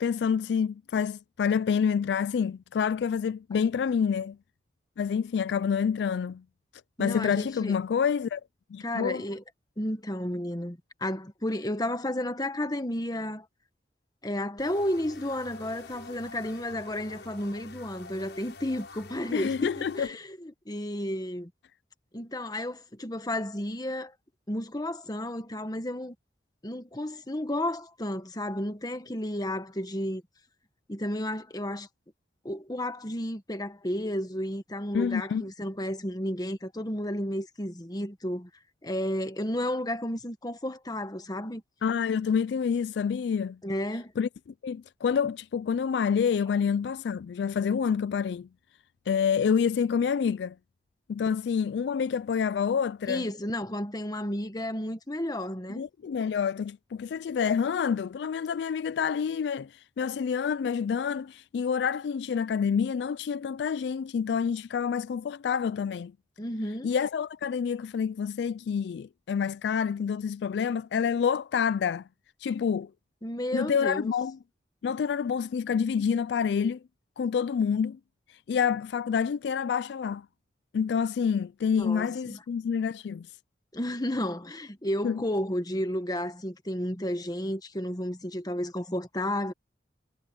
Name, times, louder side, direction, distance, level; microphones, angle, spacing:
voice 1, 0.0-4.4 5.0-6.4 7.0-8.4 8.7-9.2 19.3-20.1 34.9-35.4 41.8-43.6 44.2-44.3 44.6-48.5 49.1-50.6 51.1-53.3 55.7-66.1 66.8-72.0 72.4-72.9 73.5-74.4 74.8-76.8 77.2-78.0 78.5-80.3 80.7-83.3 85.0-85.2, left 7 dB, 70° left, 0.3 m, -28 dB
voice 2, 7.0-7.8 8.8-9.4 9.8-13.4 14.2-21.5 22.1-24.1 24.5-26.1 26.6-30.2 30.9-31.9 32.4-38.5 38.8-41.6 43.6-44.1 51.2-51.3 53.1-55.8 66.4-66.9 73.2-74.1 81.8-82.4 83.7-89.5, left 1 dB, 25° left, 1.6 m, -32 dB
sound 1, 14.6-20.1, left 3 dB, 85° left, 6.9 m, -47 dB
head